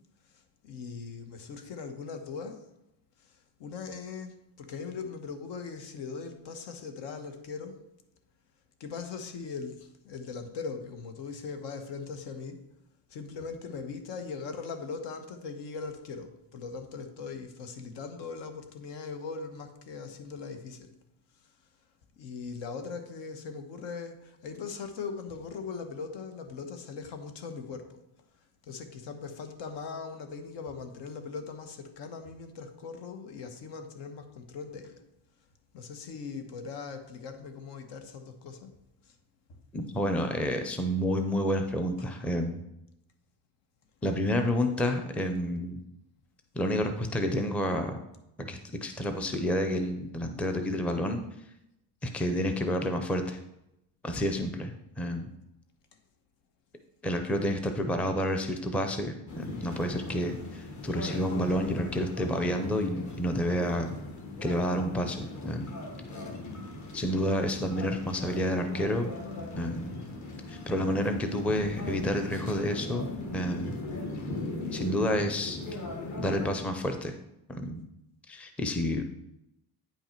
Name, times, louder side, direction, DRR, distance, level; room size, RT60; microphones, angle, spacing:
voice 1, 0.3-2.6 3.2-3.3 3.6-7.8 8.8-12.6 13.1-20.9 22.2-28.0 28.6-35.0 35.7-38.7 39.0-39.2 39.5-39.6 42.0-42.1, left 5 dB, 80° left, 7 dB, 1.3 m, -40 dB
voice 2, 39.7-42.6 44.0-45.8 46.5-48.0 48.4-51.2 52.0-53.4 54.0-55.3 57.0-63.9 64.4-65.7 66.9-69.1 69.6-70.0 70.5-73.1 73.3-73.8 74.7-75.6 76.2-77.1 77.5-77.8 78.3-79.1, equal, 5° left, 6 dB, 0.4 m, -29 dB
sound 1, 59.3-76.5, left 2 dB, 40° left, 1.4 m, -39 dB
8.9 x 5.5 x 4.4 m, 0.85 s
cardioid pair, 160°, 42 cm